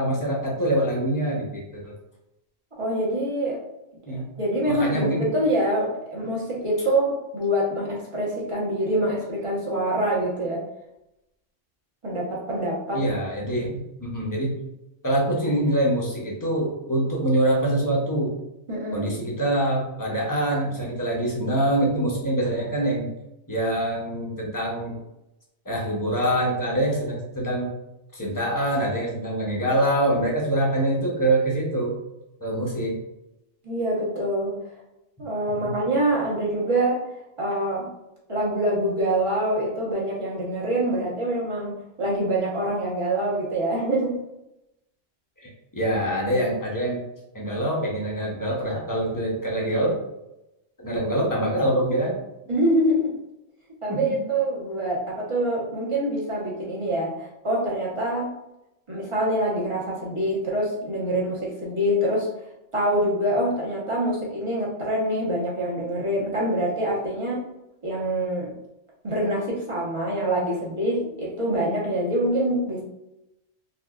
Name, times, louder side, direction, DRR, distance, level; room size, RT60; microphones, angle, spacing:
voice 1, 0.0-1.9 4.1-4.2 4.7-5.3 12.9-14.5 15.0-18.3 18.9-23.1 23.5-25.0 25.7-27.7 28.1-32.0 32.4-33.0 45.4-47.0 47.3-49.9 50.8-52.1 53.9-54.2, right 1 dB, 20° left, -3 dB, 0.5 m, -25 dB
voice 2, 2.8-3.6 4.1-10.6 12.0-13.0 18.7-19.1 33.6-34.6 35.2-37.0 37.4-37.9 38.3-44.2 52.5-53.1 53.8-58.3 58.9-62.3 62.7-67.4 67.8-68.5 69.0-72.8, right 1 dB, 30° right, -5 dB, 0.8 m, -25 dB
3.8 x 2.3 x 2.3 m, 0.88 s
omnidirectional pair, 1.3 m